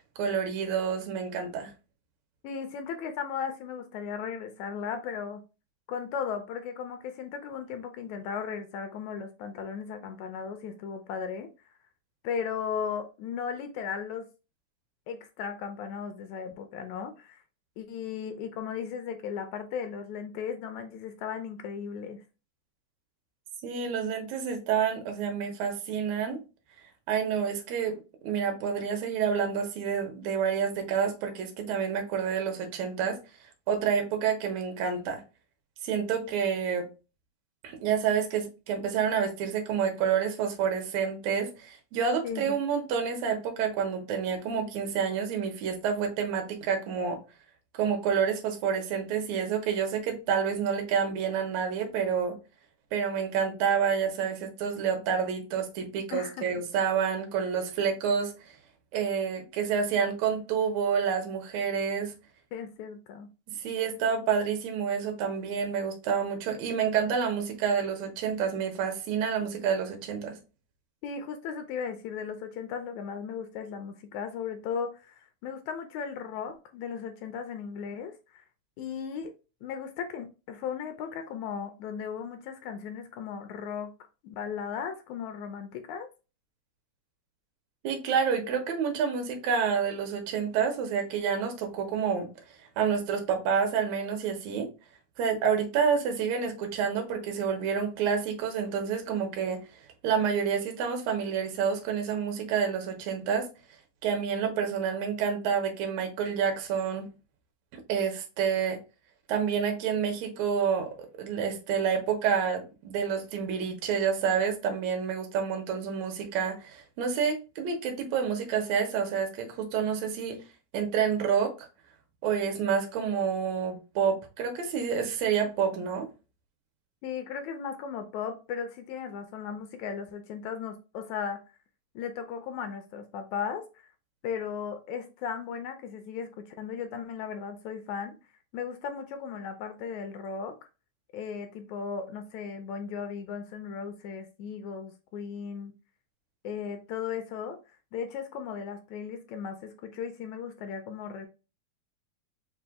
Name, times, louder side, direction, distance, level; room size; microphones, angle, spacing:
voice 1, 0.2-1.7 23.6-26.4 27.1-28.0 28.2-33.2 33.7-35.2 35.8-36.9 37.6-47.2 47.7-52.4 52.9-58.6 58.9-62.1 63.5-70.4 87.8-92.3 92.8-94.7 95.2-99.6 100.0-103.5 104.0-107.1 107.7-108.8 109.3-120.4 120.7-121.7 122.2-126.1, right 7 dB, 75° right, 2.1 m, -28 dB
voice 2, 2.4-5.4 5.9-11.5 12.2-14.3 15.1-17.4 17.8-22.2 42.2-42.6 56.1-56.6 62.5-63.3 71.0-78.5 78.8-79.3 79.6-83.9 84.2-86.1 127.0-131.4 132.0-133.9 134.2-136.3 136.6-138.2 138.5-140.7 141.1-145.7 146.4-147.6 147.9-151.3, left 7 dB, 80° left, 1.8 m, -36 dB
5.2 x 2.4 x 3.4 m
omnidirectional pair, 3.4 m